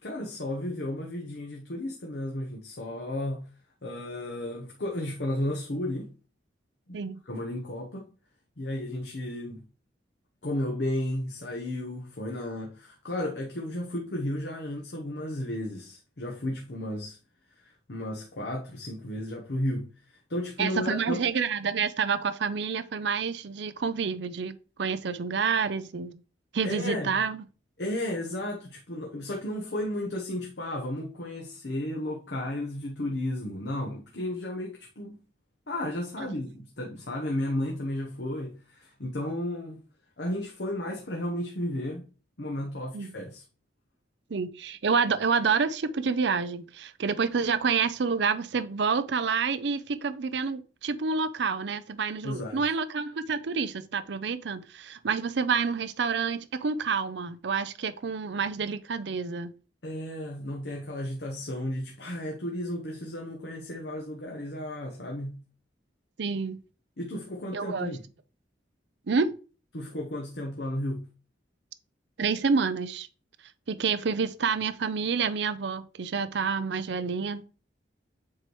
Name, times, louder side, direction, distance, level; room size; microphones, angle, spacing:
voice 1, 0.0-3.5 3.8-6.1 6.9-8.1 8.6-9.6 10.4-17.2 17.6-21.3 26.6-27.2 27.8-35.1 35.7-39.8 40.2-42.1 42.4-43.4 52.2-52.6 59.8-65.4 67.0-68.0 69.7-71.1, left 1 dB, 60° left, 0.9 m, -33 dB
voice 2, 20.6-24.5 24.8-26.2 26.5-27.4 42.9-43.1 44.3-59.5 66.2-66.6 67.5-67.9 69.1-69.3 72.2-73.1 73.7-77.4, right 5 dB, 65° right, 0.5 m, -28 dB
7.7 x 4.7 x 3.0 m
head